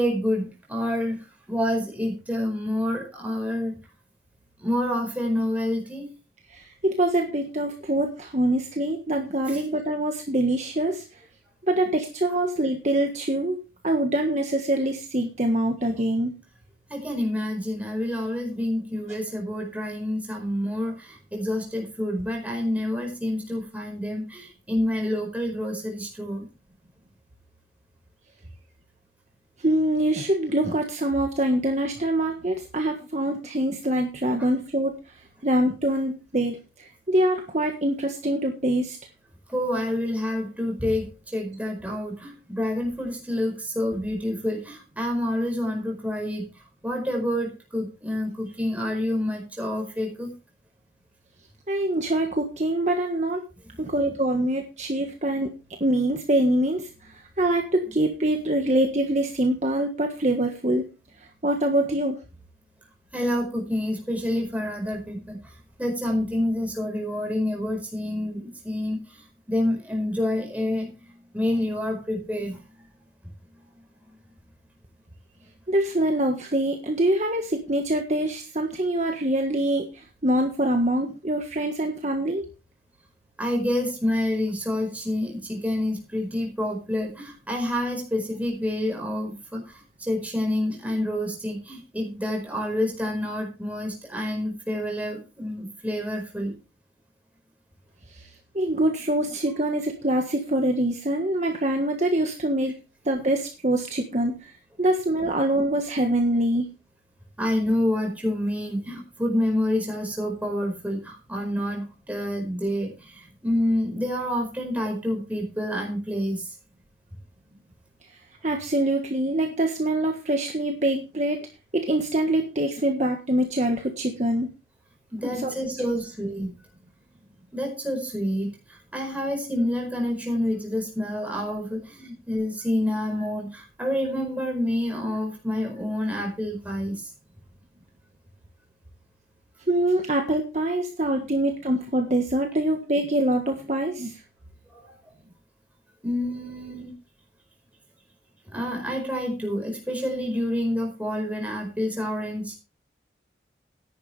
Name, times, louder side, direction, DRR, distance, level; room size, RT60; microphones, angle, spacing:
voice 1, 0.0-3.7 4.6-6.1 9.5-9.6 16.9-26.4 34.4-34.5 39.5-50.3 63.1-65.5 65.8-71.0 71.3-72.6 83.4-96.5 107.4-116.5 125.1-126.6 127.5-137.1 141.1-141.3 144.7-145.0 146.0-147.0 148.5-152.6, left 1 dB, 10° right, 1 dB, 4.8 m, -28 dB
voice 2, 6.5-11.0 11.7-13.6 13.8-16.3 29.6-34.9 35.4-39.0 51.7-53.4 53.8-55.5 55.8-56.9 57.1-60.9 61.4-62.2 75.7-82.5 98.2-98.3 98.5-102.7 103.0-104.5 104.8-106.7 118.4-121.4 121.7-124.5 125.2-125.5 139.7-144.2, right 1 dB, 40° right, 3 dB, 1.5 m, -24 dB
14.0 x 10.5 x 3.4 m, 0.31 s
head